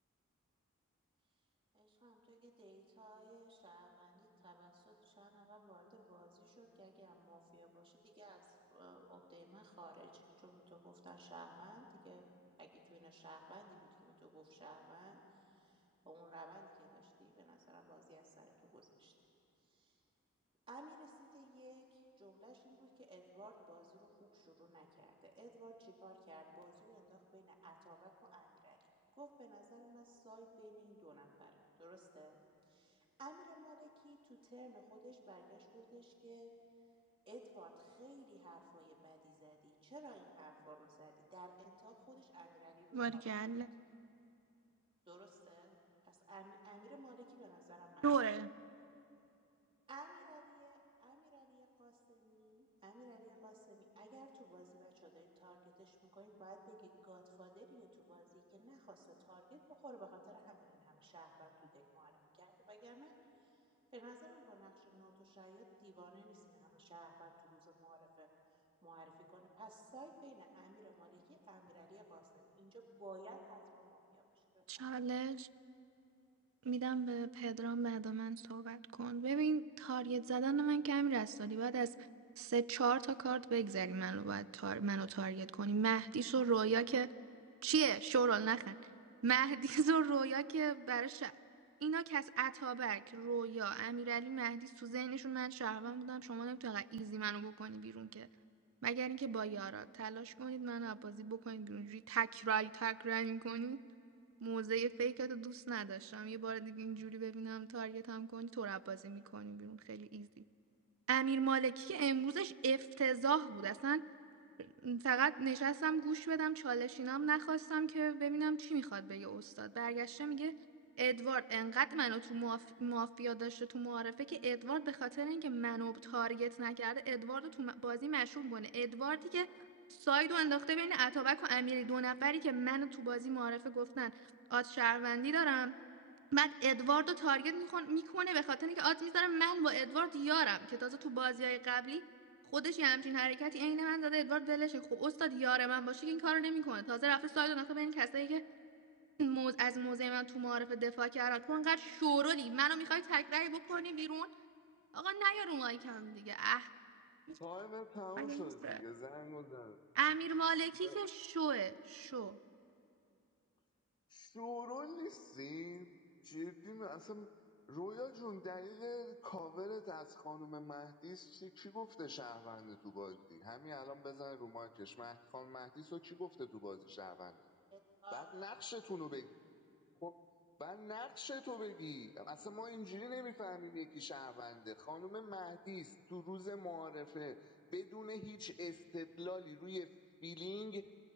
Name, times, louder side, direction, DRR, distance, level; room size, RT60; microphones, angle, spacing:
voice 1, 1.7-12.2 12.6-19.1 19.7-20.0 20.7-28.8 29.1-32.4 32.7-36.5 37.3-43.5 45.1-45.8 46.0-48.2 49.9-63.1 63.4-63.6 63.9-68.3 68.8-74.9 177.7-178.7, right 1 dB, 25° right, 0 dB, 2.9 m, -57 dB
voice 2, 42.9-43.7 48.0-48.5 74.7-75.5 76.6-81.9 82.4-87.1 87.6-88.8 89.2-91.3 91.8-98.3 98.8-103.8 104.4-110.3 111.1-114.0 114.6-120.5 121.0-129.5 130.0-134.1 134.5-135.8 136.3-142.0 142.5-148.4 149.2-154.3 154.9-156.7 157.3-157.4 158.2-158.8 160.0-162.4, right 6 dB, 70° right, 18 dB, 0.5 m, -36 dB
voice 3, 157.4-159.8 160.8-161.0 164.1-165.9 166.2-167.3 167.7-177.4 178.1-179.3 180.0-180.2 180.6-189.9 190.2-190.9, left 2 dB, 20° left, 11 dB, 0.7 m, -47 dB
26.0 x 19.5 x 8.5 m, 2.6 s
head